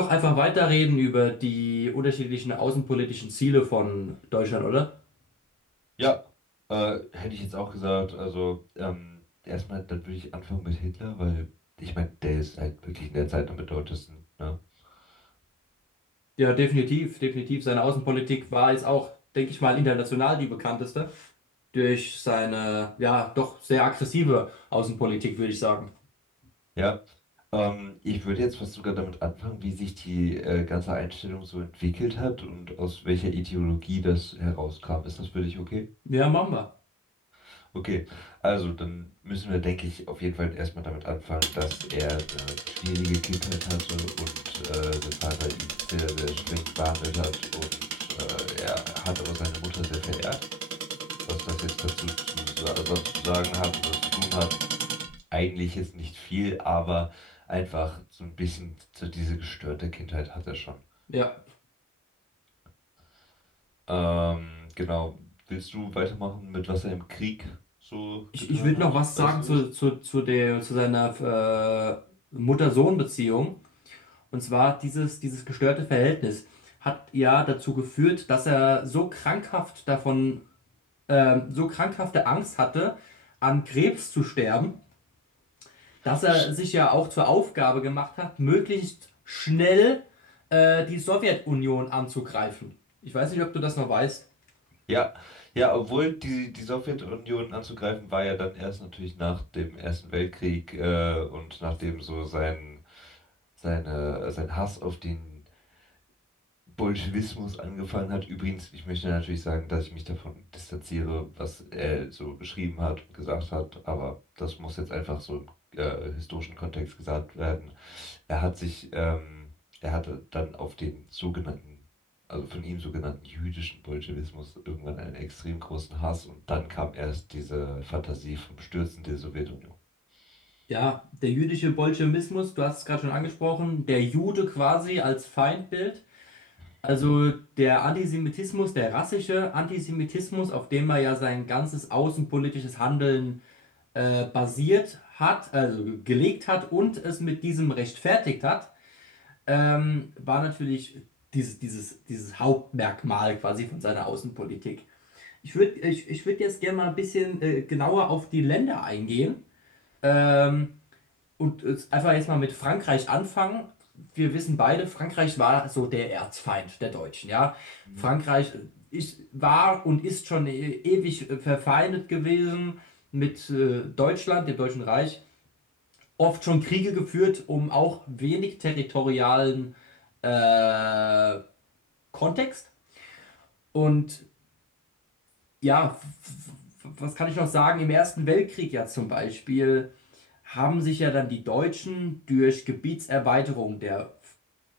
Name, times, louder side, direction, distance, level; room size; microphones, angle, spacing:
voice 1, 0.0-5.0 16.4-21.3 21.7-25.9 36.1-36.7 61.1-61.4 68.3-72.0 72.3-73.6 73.9-74.0 74.3-76.4 76.8-80.4 81.1-83.1 83.4-84.8 86.0-88.9 89.3-90.0 90.5-92.7 93.0-94.2 130.7-136.0 136.3-136.4 136.8-143.4 143.9-148.7 149.5-150.9 151.3-154.8 155.2-159.4 160.0-160.7 161.4-163.7 164.2-172.9 173.1-175.2 176.2-179.7 180.2-181.4 182.1-182.6 183.0-183.3 183.7-184.2 185.6-186.6 186.8-189.9 190.5-194.1, left 3 dB, 40° left, 0.3 m, -25 dB
voice 2, 6.7-11.4 11.8-14.5 26.8-27.0 27.5-35.8 37.4-50.4 51.3-54.6 55.3-60.8 63.9-67.6 67.8-68.2 68.5-68.9 69.2-69.6 86.3-86.5 94.9-103.2 103.6-105.4 106.8-115.4 115.7-119.5 119.8-121.8 122.3-129.7 136.6-136.7 167.9-168.1, left 1 dB, ahead, 0.8 m, -31 dB
sound 1, 41.4-55.2, right 5 dB, 70° right, 0.5 m, -33 dB
2.7 x 2.2 x 2.2 m
head